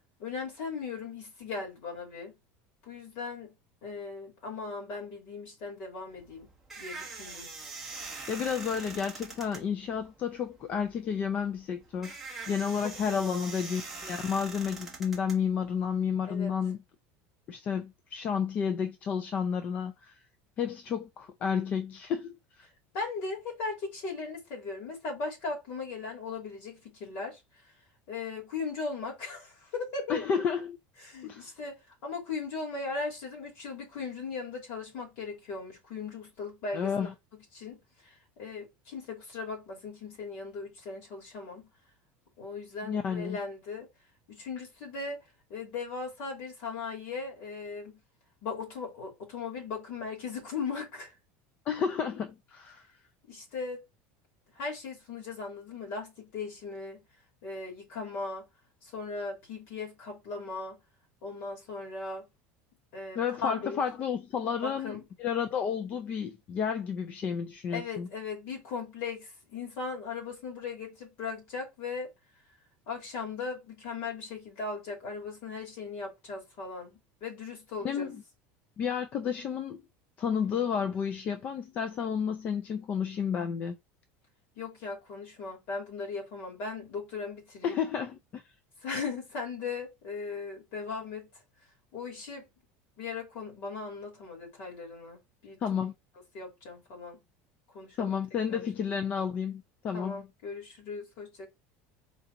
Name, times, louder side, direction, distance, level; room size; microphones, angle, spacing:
voice 1, 0.2-2.3 2.8-3.5 3.8-6.5 6.8-7.5 12.8-13.5 16.2-16.5 22.9-27.4 28.1-30.2 31.0-37.8 38.0-41.6 42.4-43.9 44.3-45.2 45.5-48.0 48.4-51.1 53.3-53.8 54.5-57.0 57.4-58.5 58.8-60.8 61.2-62.3 62.9-63.8 64.6-65.0 67.7-72.1 72.9-78.1 84.6-87.8 88.8-91.3 91.9-92.5 93.0-95.6 96.3-97.2 97.7-98.2 98.5-98.6 99.9-101.5, left 4 dB, 50° left, 2.6 m, -38 dB
sound 1, 6.1-16.1, right 4 dB, 5° right, 1.0 m, -43 dB
voice 2, 8.3-16.8 17.5-20.2 20.6-22.7 30.1-30.8 31.2-31.5 36.7-37.1 42.8-43.4 51.7-52.9 63.2-68.1 77.8-78.2 78.8-79.8 80.2-83.7 87.6-88.4 95.6-95.9 98.0-100.3, left 7 dB, 25° left, 0.4 m, -31 dB
4.6 x 2.8 x 3.8 m
cardioid pair, 180°, 6 cm